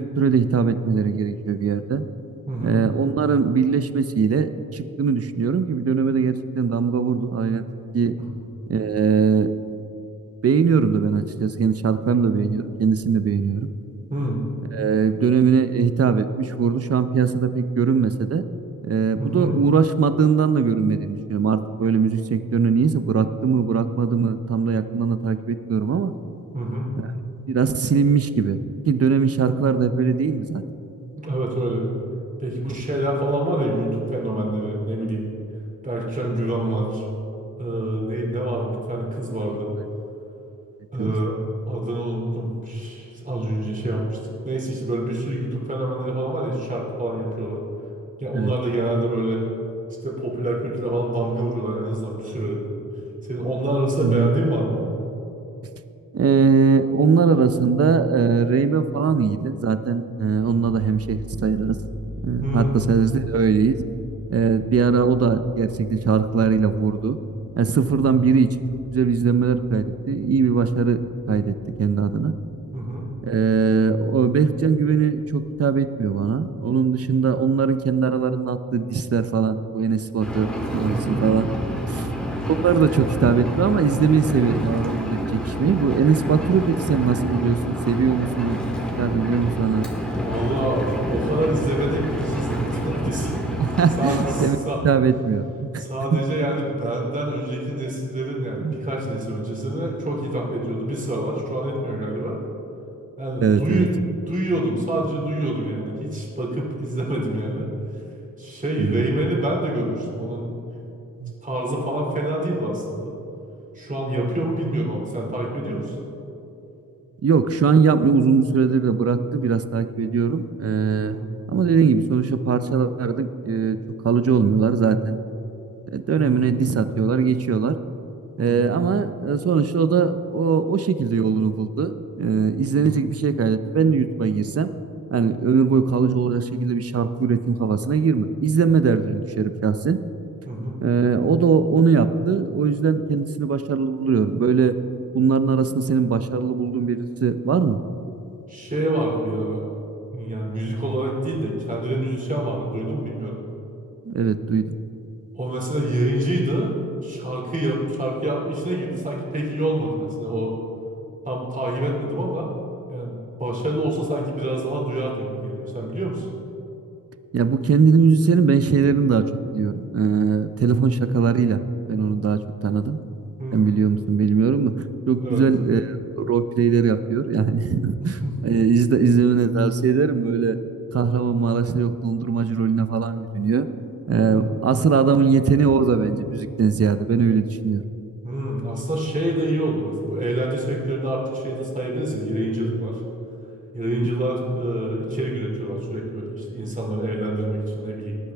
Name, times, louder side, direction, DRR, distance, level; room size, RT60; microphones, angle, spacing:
voice 1, 0.0-2.1 2.6-7.6 7.9-8.1 8.7-9.5 10.4-13.7 14.7-18.4 18.8-26.1 27.0-27.1 27.5-28.6 28.9-30.6 41.0-41.2 48.4-48.5 54.0-54.3 56.1-61.8 62.2-63.8 64.3-67.2 67.6-71.0 71.3-72.3 73.3-81.5 81.9-82.1 82.5-88.6 89.0-89.9 93.6-94.6 94.8-95.4 95.7-95.8 98.6-98.8 103.4-103.9 108.8-109.1 111.2-111.3 117.2-121.2 121.5-123.8 124.0-125.2 125.9-127.8 128.4-134.7 135.1-140.0 140.8-144.7 145.1-147.8 154.1-154.7 167.3-169.2 169.5-171.6 171.9-173.0 173.5-174.7 175.1-180.6 180.9-183.7 184.1-187.8 194.0-194.1, right 6 dB, 45° right, 11 dB, 0.5 m, -20 dB
voice 2, 2.5-2.8 14.1-14.4 19.2-19.6 26.5-26.9 31.2-31.8 32.4-35.2 35.8-37.0 37.6-39.7 40.9-41.4 41.7-44.2 44.4-47.6 48.2-49.4 50.0-52.7 53.3-54.8 62.4-62.8 72.7-73.1 80.9-81.3 81.9-82.2 90.2-93.7 94.0-94.8 95.8-102.4 103.2-104.0 104.3-107.7 108.4-110.5 111.4-113.1 113.7-116.0 121.0-121.3 126.2-126.5 128.4-128.6 132.7-133.0 140.4-140.8 148.5-149.7 150.1-153.4 155.3-156.7 157.0-160.5 161.2-162.5 162.9-163.1 163.4-166.3 173.4-173.7 175.2-175.4 178.0-178.4 184.1-184.5 188.2-193.0 193.7-198.2, right 1 dB, 25° right, -2 dB, 2.5 m, -26 dB
sound 1, 60.3-75.4 75.7-76.8 77.2-77.3 77.6-78.3, left 2 dB, 30° left, 1.8 m, -39 dB
Engine, 80.2-94.5, equal, 5° left, 1.7 m, -28 dB
19.0 x 11.5 x 3.5 m, 2.9 s
wide cardioid pair, 150°, 34 cm